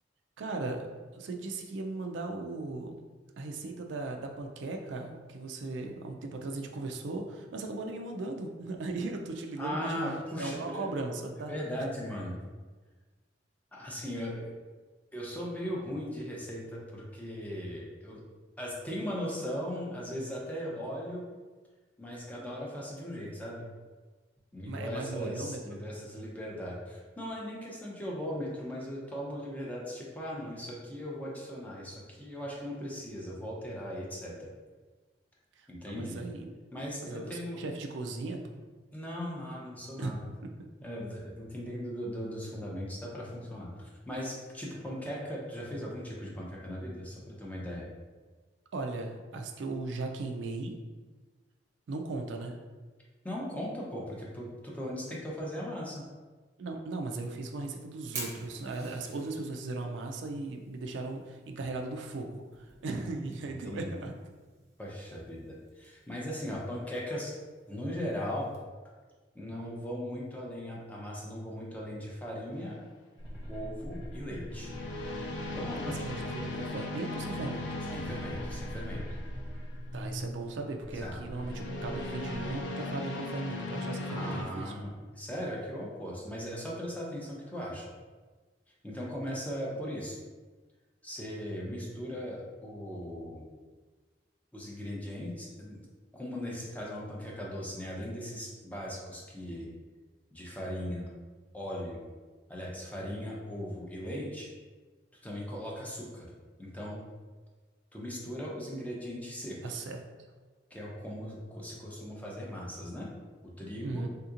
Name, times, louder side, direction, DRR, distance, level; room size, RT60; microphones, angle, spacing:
voice 1, 0.4-0.9 1.1-2.9 3.4-10.0 10.4-11.5 24.7-25.8 35.6-36.5 37.0-38.6 40.0-40.2 40.4-40.5 48.7-50.8 51.9-52.6 56.6-62.4 62.8-64.2 75.9-77.7 79.9-84.7 109.6-110.0 113.8-114.1, right 3 dB, 90° right, 3 dB, 0.4 m, -37 dB
voice 2, 9.6-10.9 11.5-12.4 13.7-14.5 15.1-18.2 18.6-21.2 22.0-23.7 24.5-34.5 35.7-36.2 36.7-37.6 38.9-40.2 40.8-47.9 53.2-56.0 63.6-63.9 64.8-67.3 67.7-68.5 69.3-72.8 73.5-74.7 75.5-76.1 77.9-79.0 81.0-81.2 84.1-87.9 88.8-90.2 91.0-93.5 94.5-95.8 96.1-99.7 100.3-101.1 101.5-102.0 102.5-104.5 105.1-106.3 106.6-107.0 107.9-109.8 110.7-113.1 113.6-114.1, equal, 10° left, -4 dB, 0.6 m, -38 dB
Fire, 57.1-68.6, right 3 dB, 40° right, 0.7 m, -51 dB
sound 1, 72.5-72.9 74.5-79.6 81.4-84.4, left 2 dB, 70° left, 0.5 m, -38 dB
sound 2, 73.2-82.7, equal, 10° right, 0.9 m, -42 dB
3.5 x 2.8 x 2.4 m, 1.3 s
head